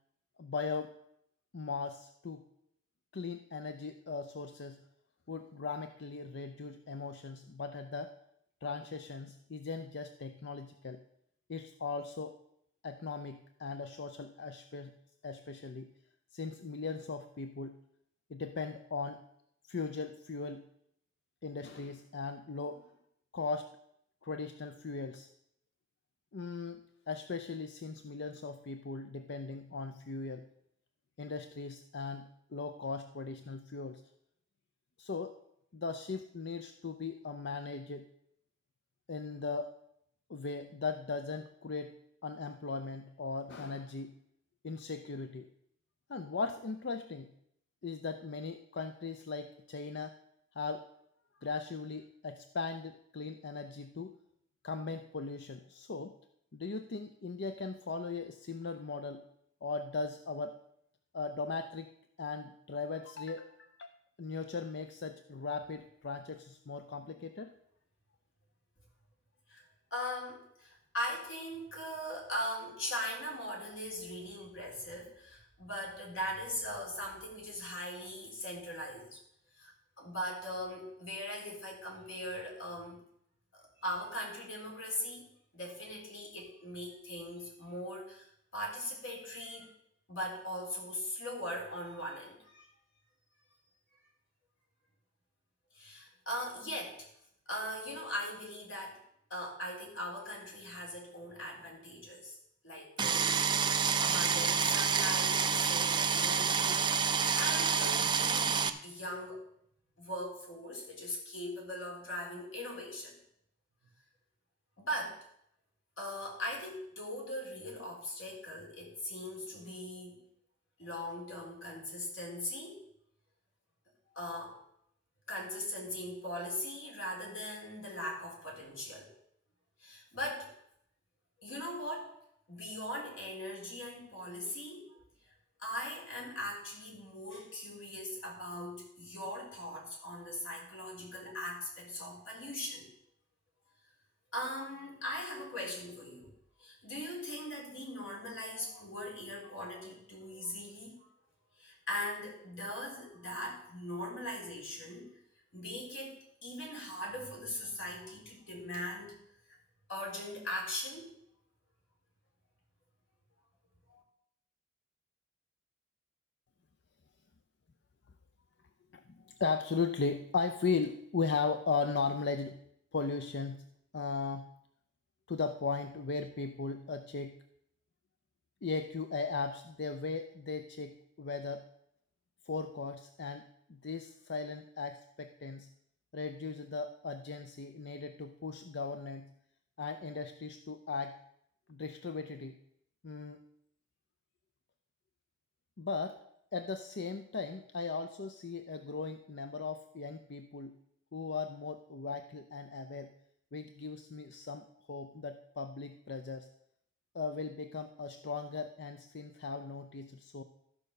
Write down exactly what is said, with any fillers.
biomass to clean energy uh, sources would dramatically reduce emissions, but at the transitions isn't just technological, it's also economic and a social aspect, especially since millions of people depend on fossil fuel industries and low cost traditional fuels. Mm, especially since millions of people depending on fuel industries and low cost traditional fuels. So the shift needs to be uh, managed in the way that doesn't create unemployment or energy insecurity. And what's interesting is that many countries like China have gradually expanded clean energy to combat pollution. So, do you think India can follow a similar model, or does our uh, domestic and private nature make such rapid transactions more complicated? Um, I think uh, um, China model is really impressive, but that is uh, something which is highly centralized. But um, whereas if I compare um, our country democracy, definitely it make things more participatory, but also slower on one end. Uh, yet, uh, you know, I believe that uh, I think our country has its own advantages, like abundant sunlight, and a young workforce which is capable of driving innovation. But uh, I think though the real obstacle it seems to be long-term consistency, uh, consistency in policy rather than the lack of potential. But you know what? Beyond energy and policy, I am actually more curious about your thoughts on the psychological aspects of pollution. Um, I have a question for you. Do you think that we normalize poor air quality too easily? And does that normalization make it even harder for the society to demand urgent action? Absolutely. I feel we have uh, normalized pollution uh, to the point where people uh, check A Q I apps the way they check weather forecasts, and this silent expectance reduce the urgency needed to push governments and industries to act distributively. Mm, but at the same time, I also see a growing number of young people who are more vocal and aware, which gives me some hope that public pressures uh, will become a stronger and since have noticed so.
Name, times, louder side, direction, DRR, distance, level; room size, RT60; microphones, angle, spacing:
voice 1, 0.4-0.9 1.5-2.4 3.1-4.8 5.3-8.1 8.6-11.0 11.5-12.4 12.8-14.9 15.2-15.9 16.3-17.8 18.3-19.2 19.6-20.6 21.4-22.9 23.3-23.7 24.2-25.3 26.3-26.8 27.1-30.4 31.2-34.0 35.0-35.3 35.7-38.0 39.1-39.7 40.3-42.0 42.2-44.1 44.6-45.5 46.1-47.3 47.8-50.2 50.6-50.9 51.4-54.1 54.6-56.2 56.5-59.2 59.6-60.5 61.1-61.9 62.2-63.9 64.2-67.5 168.9-172.6 172.9-173.6 173.9-174.5 175.3-177.4 178.6-181.6 182.5-183.4 183.7-185.7 186.1-189.3 189.8-191.1 191.7-192.6 193.0-193.4 195.8-196.2 196.5-200.8 201.1-203.1 203.5-206.5 207.1-210.4, left 4 dB, 60° left, 8 dB, 0.5 m, -38 dB
voice 2, 69.9-79.2 79.6-79.7 80.0-83.0 83.5-85.3 85.5-89.7 90.1-92.7 95.7-97.1 97.5-99.0 99.3-102.3 102.6-103.7 104.0-107.0 107.4-109.4 110.0-113.2 114.8-115.2 116.0-120.2 120.8-122.8 124.1-124.6 125.3-129.1 129.8-130.5 131.4-132.1 132.5-135.0 135.6-142.9 144.3-146.3 146.6-151.1 151.6-155.1 155.5-159.1 159.9-161.1 163.9-164.0, left 1 dB, 90° left, -1 dB, 3.8 m, -40 dB
sound 1, 103.0-108.7, right 6 dB, 25° right, 0.6 m, -28 dB
13.5 x 5.4 x 6.6 m, 0.72 s
head